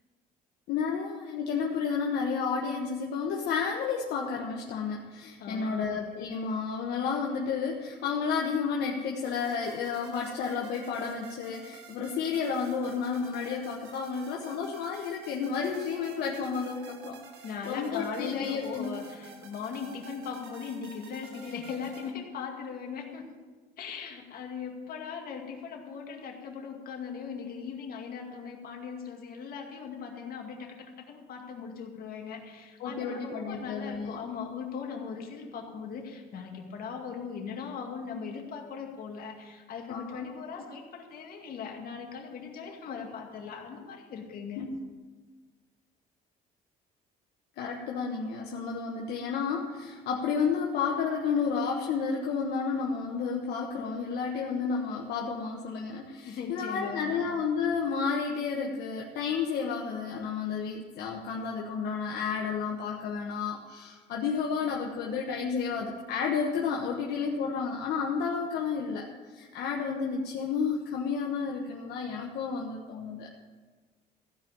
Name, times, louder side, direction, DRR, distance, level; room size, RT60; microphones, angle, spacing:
voice 1, 0.7-17.2 17.6-18.9 32.8-34.1 39.9-40.2 40.5-40.6 44.6-44.7 47.6-73.3, left 5 dB, 80° left, 0 dB, 1.3 m, -31 dB
voice 2, 5.4-5.8 17.4-23.3 23.8-44.7 56.2-57.2, left 6 dB, 60° left, 2 dB, 2.2 m, -39 dB
sound 1, 9.2-22.1, right 4 dB, 85° right, 1.8 m, -50 dB
15.5 x 5.4 x 8.8 m, 1.4 s
cardioid pair, 110°, 17 cm